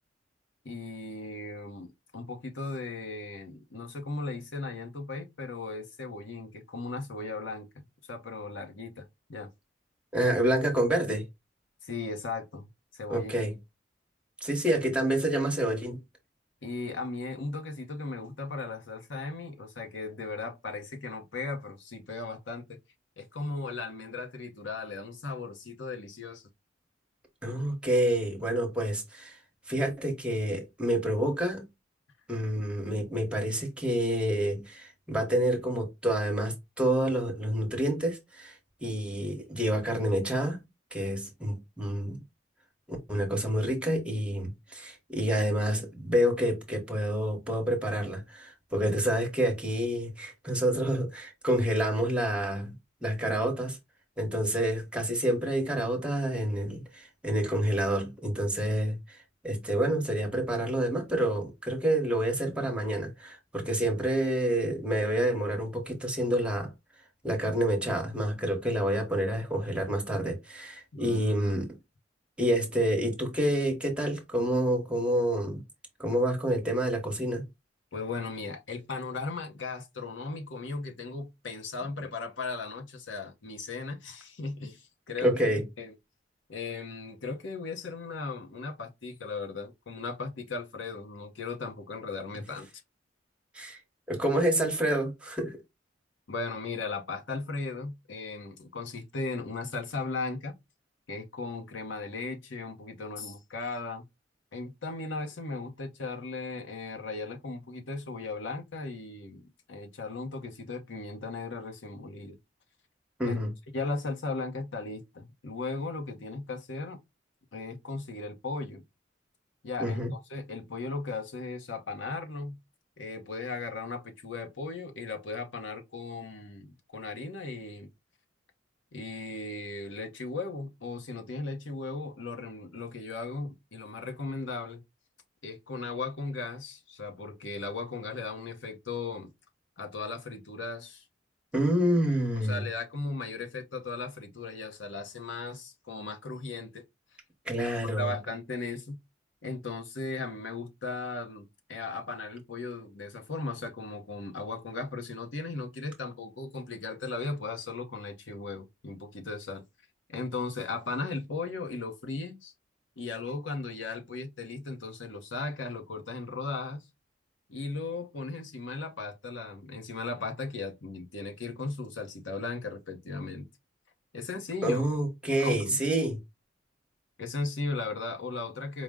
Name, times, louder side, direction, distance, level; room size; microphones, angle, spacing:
voice 1, 0.6-7.8 8.1-9.5 11.8-13.3 16.6-22.8 23.2-26.4 70.9-71.5 77.9-85.4 85.8-85.9 86.5-92.7 96.3-100.5 101.1-104.0 104.5-112.4 113.2-113.4 113.7-117.0 117.5-118.8 119.6-122.6 123.0-127.9 128.9-134.8 135.4-139.3 139.8-141.0 142.3-146.8 147.8-149.0 149.4-159.6 160.1-162.5 163.0-166.9 167.5-173.5 174.1-174.8 175.4-175.8 177.2-178.8, left 3 dB, 80° left, 0.8 m, -37 dB
voice 2, 10.1-11.2 13.1-13.6 14.4-16.0 27.4-29.3 29.7-31.6 32.3-38.6 38.8-40.6 40.9-42.2 43.1-52.7 53.0-53.8 54.2-59.2 59.4-66.7 67.2-71.8 72.4-75.6 76.0-77.4 85.2-85.6 93.5-93.8 94.1-95.6 113.2-113.5 119.8-120.1 141.5-142.6 147.5-148.1 174.6-176.2, right 1 dB, 5° right, 1.0 m, -28 dB
4.8 x 2.1 x 3.5 m
head